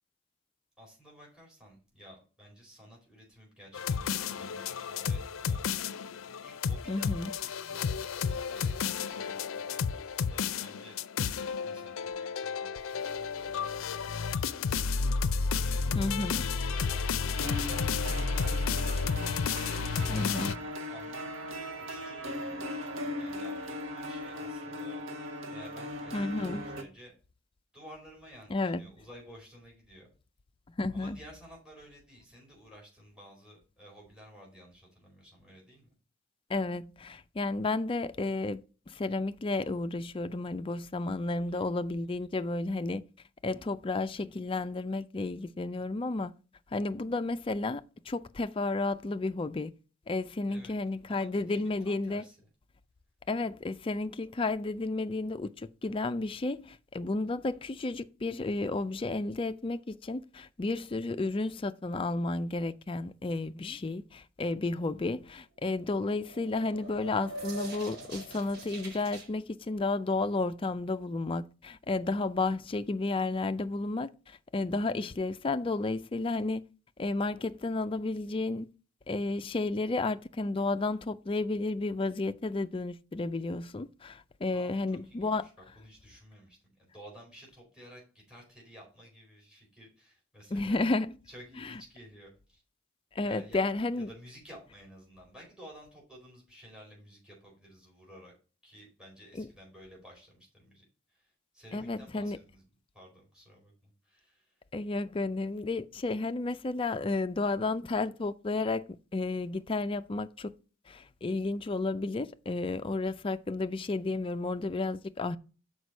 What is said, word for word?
Aslında bakarsan ya bence sanat üretimi gerçekten Hı hı. Hı hı. Hı hı. Hı hı. duvarlarıma Evet. yansıyor, uzay boşluğuna gidiyor. Hı Ama hı. diğer sanatlar öyle değil. Senin de uğraştığın bazı e, hobiler vardı yanlış hatırlamıyorsam, öyle değil mi? Evet. Yani ben de e, seramikle uğraşıyorum. Hani boş zamanlarımda olabildiğince böyle hani e, toprağı şekillendirmekle ilgileniyorum ama hani bu da mesela çok teferruatlı bir hobi. E, seninki Evet. hani Ama benimki tam kaydedilmediğinde tersi. evet, e, seninki kaydedilmediğinde uçup giden bir şey. E, bunda da küçücük bir e, obje elde etmek için bir sürü ürün satın alman gereken e, bir şey, e, bir hobi. E, dolayısıyla hani böyle aslında bu sanatı icra etmek için daha doğal ortamda bulunmak, e, daha bahçe gibi yerlerde bulunmak e, daha işlevsel. Dolayısıyla hani e, marketten alabileceğin e, şeyleri artık hani doğadan toplayabilir bir vaziyete de dönüştürebiliyorsun. E, Aa, hani çok bu ilginçmiş. Bak bunu hiç düşünmemiştim. Ya, doğadan bir şey toplayarak gitar teli yapma gibi bir fikir mesela çok ilginç geliyor. Yani evet, ya, yani ya hani da müzik yapma en azından. Belki doğadan topladığımız bir şeylerle müzik yapabiliriz vurarak, ki bence eskiden böyle başlamıştır müzik. evet Seramikten hani bahsedin. Pardon, kusura bakma. E, Yok, önemli değil. Şey hani mesela e, doğadan tel toplayarak e, gitar yapmak çok ilginç olabilir. E, orası hakkında bir şey diyemiyorum. Orada birazcık ah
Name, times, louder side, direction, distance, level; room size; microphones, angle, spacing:
voice 1, 0.8-5.6 6.4-14.9 15.6-18.5 19.2-25.0 25.5-27.1 27.7-30.1 30.9-35.9 41.3-41.6 50.5-50.7 51.1-52.5 84.5-85.5 85.7-90.8 91.3-92.6 93.2-93.6 93.9-98.3 98.6-102.6 102.9-104.6, equal, 5° right, 4.7 m, -53 dB
Freelance Loop, 3.7-20.6, left 5 dB, 85° left, 0.5 m, -32 dB
voice 2, 6.9-7.3 16.0-16.4 20.1-20.5 26.1-26.6 28.5-28.8 30.8-31.2 36.5-38.6 38.9-43.0 43.4-46.3 46.7-49.7 50.1-52.2 53.3-76.6 77.0-78.7 79.1-85.5 90.5-91.2 91.6-91.7 93.2-94.1 99.4-99.5 101.7-102.4 104.7-108.9 109.1-110.5 110.9-115.4, left 2 dB, 25° left, 0.4 m, -32 dB
sound 1, 17.3-26.8, left 1 dB, 80° right, 1.3 m, -38 dB
sound 2, 66.0-69.3, right 1 dB, 50° right, 2.4 m, -42 dB
6.4 x 5.1 x 5.3 m
head